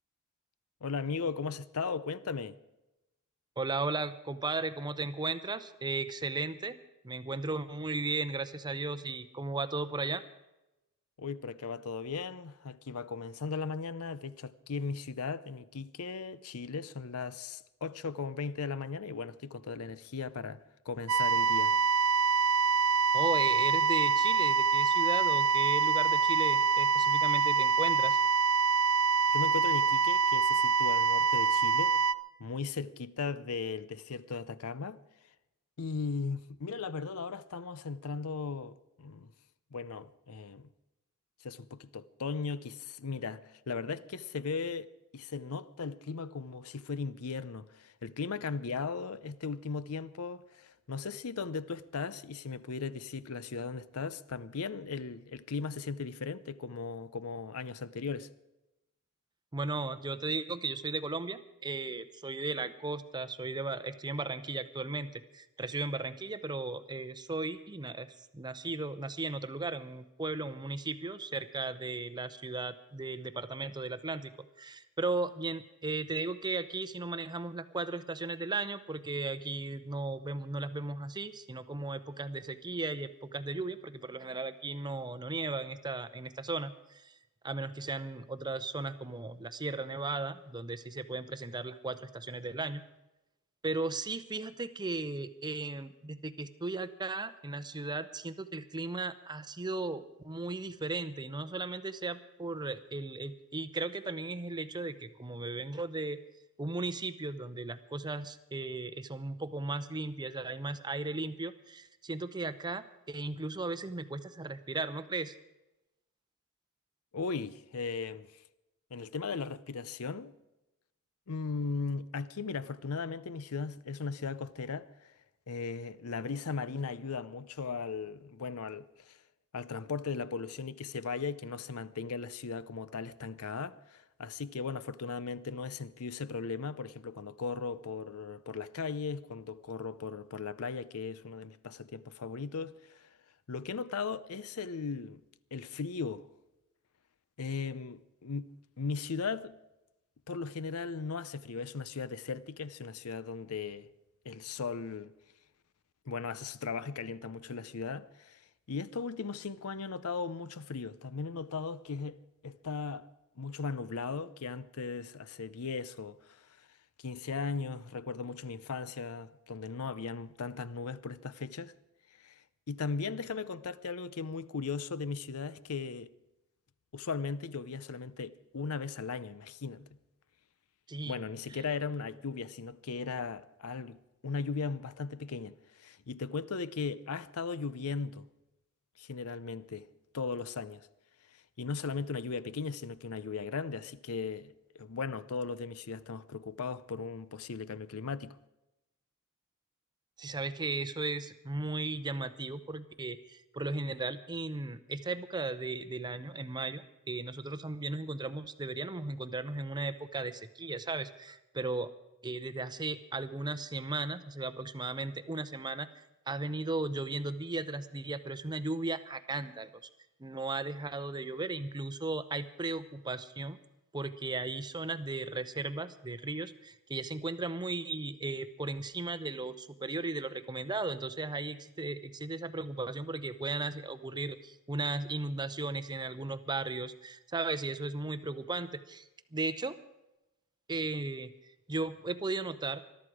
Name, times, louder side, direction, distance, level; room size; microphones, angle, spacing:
voice 1, 0.8-2.6 11.2-21.8 29.3-32.0 32.4-35.0 35.8-39.3 39.7-40.7 41.4-58.3 117.1-118.4 118.9-120.4 121.3-125.1 125.5-129.2 129.5-143.1 143.5-145.2 145.5-146.3 147.4-148.5 148.8-149.6 150.3-153.9 154.2-155.1 156.1-158.4 158.7-163.1 163.4-166.5 167.0-171.7 172.2-172.4 172.7-176.1 176.9-179.8 181.1-184.0 184.2-188.3 189.0-189.9 190.1-190.9 191.6-198.4, left 5 dB, 70° left, 0.6 m, -37 dB
voice 2, 3.6-6.8 7.0-10.2 23.1-28.2 59.5-68.1 68.3-74.3 74.6-87.2 87.4-92.8 93.6-106.2 106.6-115.3 180.9-181.2 181.5-181.6 200.2-211.9 212.2-215.9 216.3-219.9 220.2-223.6 223.9-239.7 240.7-241.3 241.7-242.8, right 3 dB, 20° right, 0.7 m, -36 dB
sound 1, 21.1-32.1, right 5 dB, 70° right, 0.6 m, -25 dB
21.5 x 12.5 x 4.9 m
head